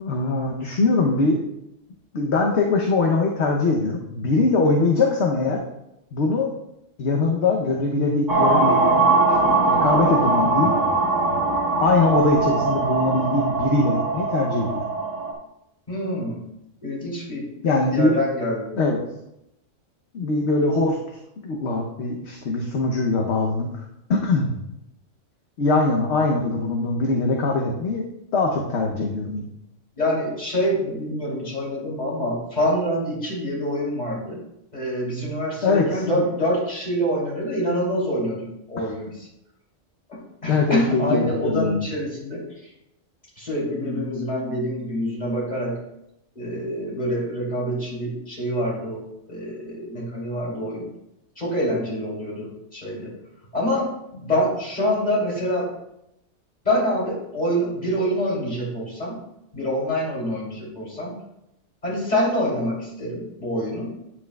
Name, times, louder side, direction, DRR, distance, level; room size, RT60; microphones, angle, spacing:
voice 1, 0.0-1.4 2.1-5.6 6.1-6.5 7.0-9.0 9.3-10.7 11.8-14.9 17.6-18.2 18.8-19.0 20.1-21.0 21.4-23.7 24.1-24.5 25.6-28.0 28.3-29.4 35.6-36.3 38.8-38.9 40.5-41.8, left 3 dB, 65° left, 0 dB, 1.1 m, -22 dB
sound 1, 8.3-15.3, right 3 dB, 15° right, 1.5 m, -21 dB
voice 2, 15.9-16.4 16.8-17.5 17.9-18.7 30.0-34.4 34.7-39.1 40.1-42.4 43.4-45.8 46.3-49.0 49.3-50.9 51.4-53.1 53.5-55.7 56.6-59.2 59.5-61.2 61.8-63.9, equal, 35° left, -5 dB, 3.2 m, -26 dB
9.6 x 8.4 x 2.3 m, 0.84 s
omnidirectional pair, 1.3 m